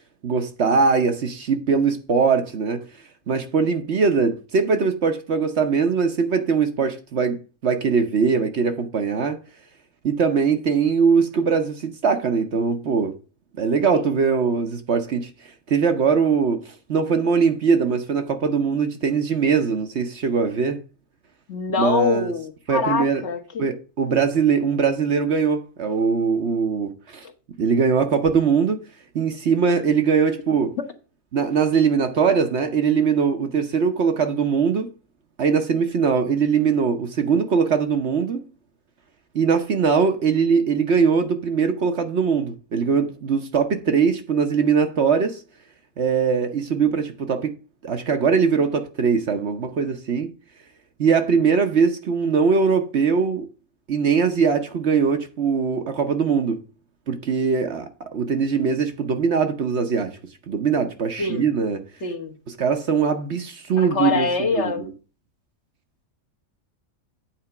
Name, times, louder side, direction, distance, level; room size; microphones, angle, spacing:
voice 1, 0.2-2.9 3.3-9.4 10.0-13.1 13.6-15.3 15.7-20.8 21.8-22.3 22.7-23.2 23.6-27.2 27.6-28.8 29.1-30.7 31.3-34.9 35.4-38.4 39.3-45.4 46.0-47.5 47.8-50.3 51.0-53.5 53.9-56.6 57.1-60.1 60.5-61.8 62.6-64.3 64.5-64.9, right 5 dB, 55° right, 1.1 m, -21 dB
voice 2, 21.5-23.7 27.2-27.3 30.8-30.9 61.2-61.5 62.0-62.3 63.8-64.9, left 4 dB, 55° left, 1.5 m, -25 dB
8.8 x 4.2 x 6.9 m
omnidirectional pair, 1.5 m